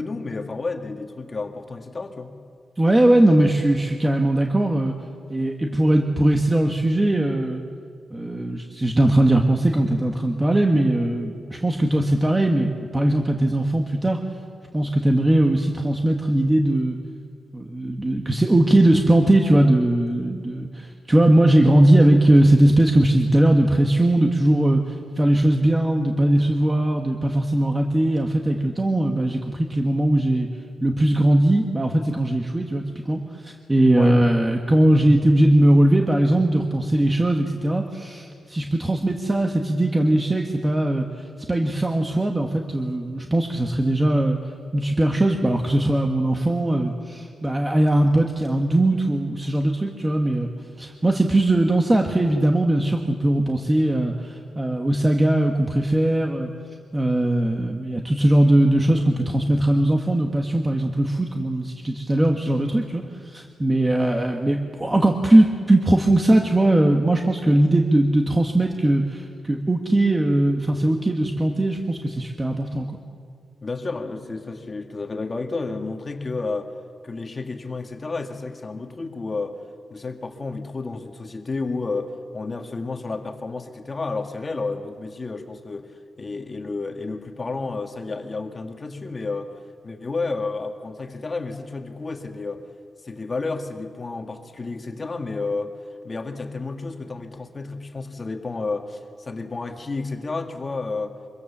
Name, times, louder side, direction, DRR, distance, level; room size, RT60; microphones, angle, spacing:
voice 1, 0.0-2.3 34.0-34.2 73.6-76.7 77.0-79.6 79.9-89.6 89.8-92.6 93.0-95.8 96.0-101.2, left 3 dB, 25° left, 4 dB, 1.9 m, -31 dB
voice 2, 2.8-5.0 5.3-7.6 8.1-14.2 14.7-17.0 17.5-30.5 30.8-41.1 41.5-44.4 44.7-50.5 50.8-56.5 56.9-72.9, right 1 dB, 15° right, 3 dB, 1.3 m, -20 dB
25.0 x 24.0 x 7.3 m, 2.2 s
wide cardioid pair, 160°, 0 cm